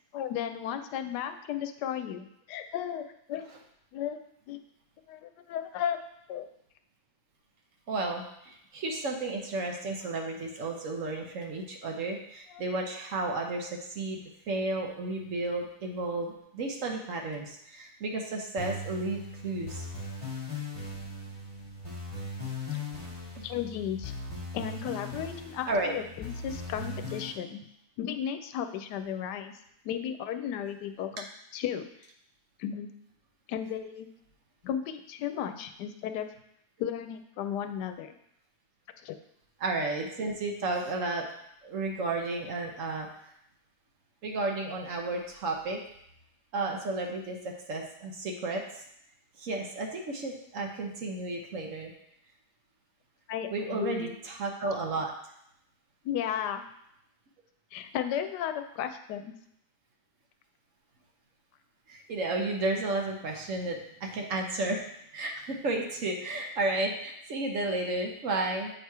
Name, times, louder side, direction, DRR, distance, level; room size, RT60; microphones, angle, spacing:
voice 1, 0.1-3.5 3.9-4.2 4.5-4.6 5.1-6.0 6.3-6.5 12.5-12.6 23.4-24.1 24.5-27.6 28.0-29.5 29.8-31.3 31.5-31.9 32.6-32.9 33.5-34.1 34.6-36.3 36.8-38.1 39.0-39.1 53.3-54.2 56.0-56.6 57.7-59.3, left 9 dB, 90° left, 8 dB, 1.2 m, -34 dB
voice 2, 7.9-14.2 14.5-19.9 22.7-22.8 23.4-23.5 25.6-26.0 39.6-41.3 41.6-43.1 44.2-45.8 46.5-48.8 49.4-51.9 53.5-55.1 61.9-64.8 65.1-68.7, right 2 dB, 60° right, 1 dB, 1.0 m, -32 dB
sound 1, 18.6-27.3, left 2 dB, 20° right, 1.4 m, -39 dB
7.8 x 2.9 x 4.7 m, 0.75 s
omnidirectional pair, 1.7 m